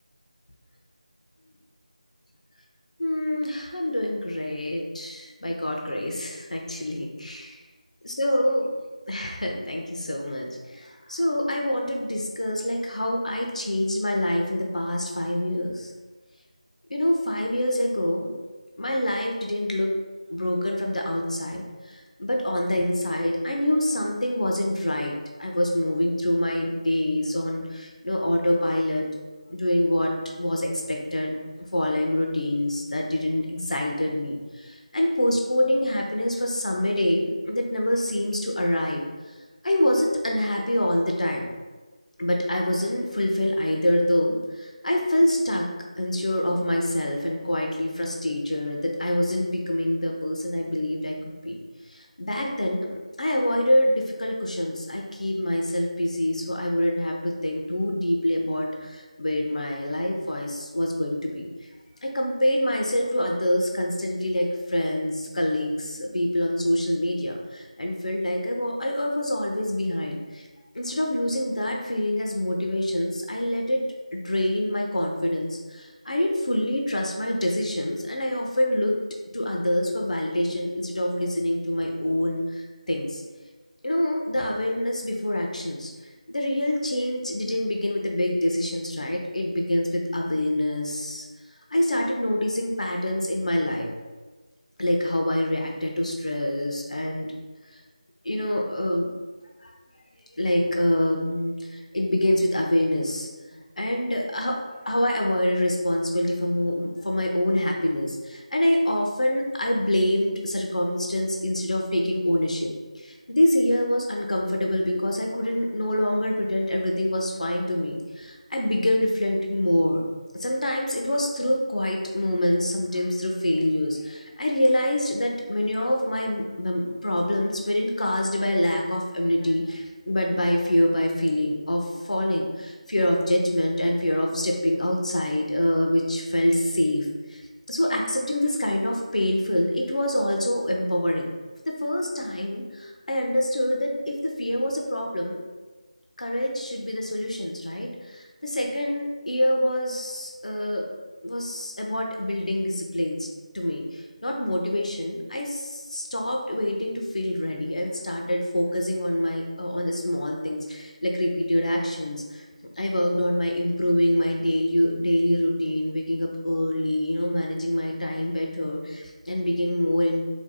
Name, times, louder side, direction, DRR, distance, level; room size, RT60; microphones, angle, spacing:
voice 1, 3.0-7.6 8.0-8.7 9.1-15.9 16.9-18.4 18.8-19.9 20.3-21.6 22.2-29.1 29.5-30.1 30.4-31.4 31.7-34.4 34.6-39.0 39.6-41.5 42.2-45.7 46.0-51.6 51.9-61.5 62.0-70.4 70.7-73.8 74.1-79.0 79.3-83.2 83.8-85.9 86.3-91.2 91.7-93.9 94.8-97.3 98.2-99.1 99.6-99.7 100.4-103.3 103.8-104.6 104.9-112.7 113.0-120.0 120.4-137.0 137.3-137.4 137.7-141.3 141.7-145.4 146.2-150.9 151.2-153.3 153.5-162.4 162.8-170.2, left 1 dB, 80° left, 0 dB, 0.9 m, -25 dB
4.6 x 4.1 x 2.3 m, 1.3 s
figure-of-eight pair, 175°, 4 cm